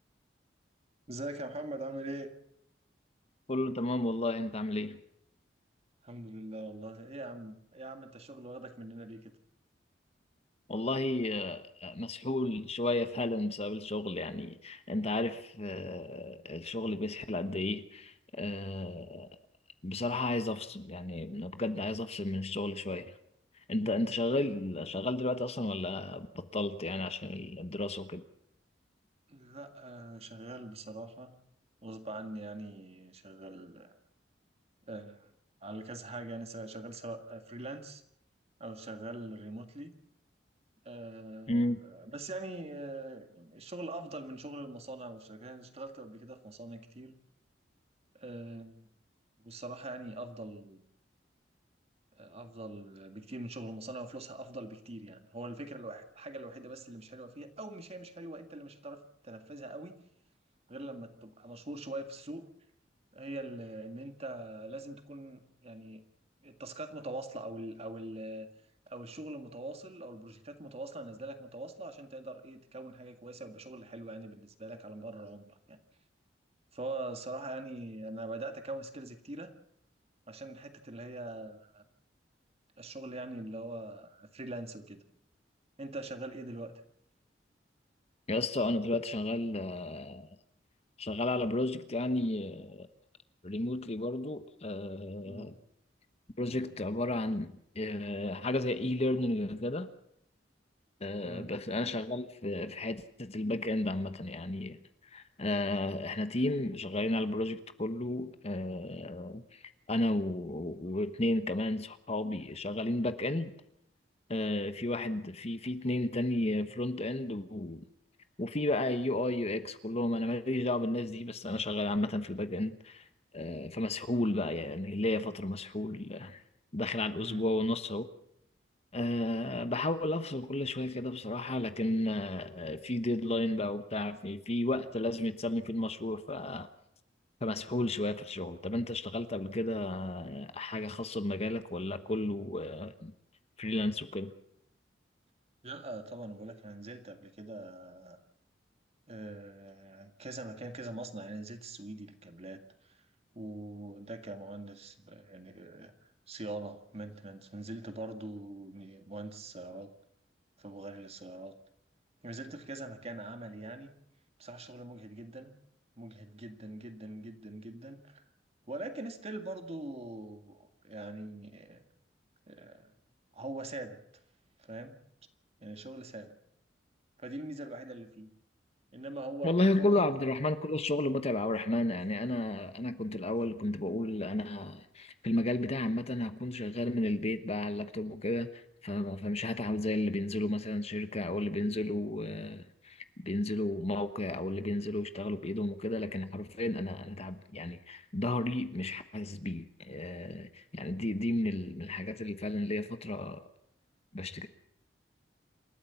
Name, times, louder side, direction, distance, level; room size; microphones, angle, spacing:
voice 1, 1.1-2.3 6.0-9.3 29.3-31.4 31.8-34.0 34.9-35.3 35.6-38.0 38.6-39.9 40.8-47.2 48.1-48.8 49.4-50.8 52.1-60.0 60.7-62.5 63.1-66.0 66.4-68.5 68.9-75.8 76.7-79.5 80.3-81.8 82.8-85.0 85.8-86.7 95.2-95.5 101.2-101.5 127.2-127.5 145.6-148.2 149.1-153.0 153.3-159.9 160.6-161.5 162.2-163.9 164.4-165.5 166.0-168.2 168.7-171.8 172.5-172.9 173.3-174.0 174.6-175.0 175.6-176.4 177.2-178.3 178.9-180.3, right 2 dB, 35° right, 2.0 m, -43 dB
voice 2, 3.5-5.0 10.7-19.3 19.8-23.1 23.7-28.2 41.5-41.8 88.3-90.3 91.0-92.9 93.4-95.6 96.4-99.9 101.0-104.8 105.1-109.6 109.9-113.5 114.3-117.8 118.4-123.0 123.3-126.4 126.7-128.1 128.9-136.7 137.4-143.1 143.6-144.3 179.4-193.0 193.2-203.4 204.1-204.5, left 1 dB, 35° left, 1.1 m, -33 dB
28.0 x 13.5 x 7.1 m
head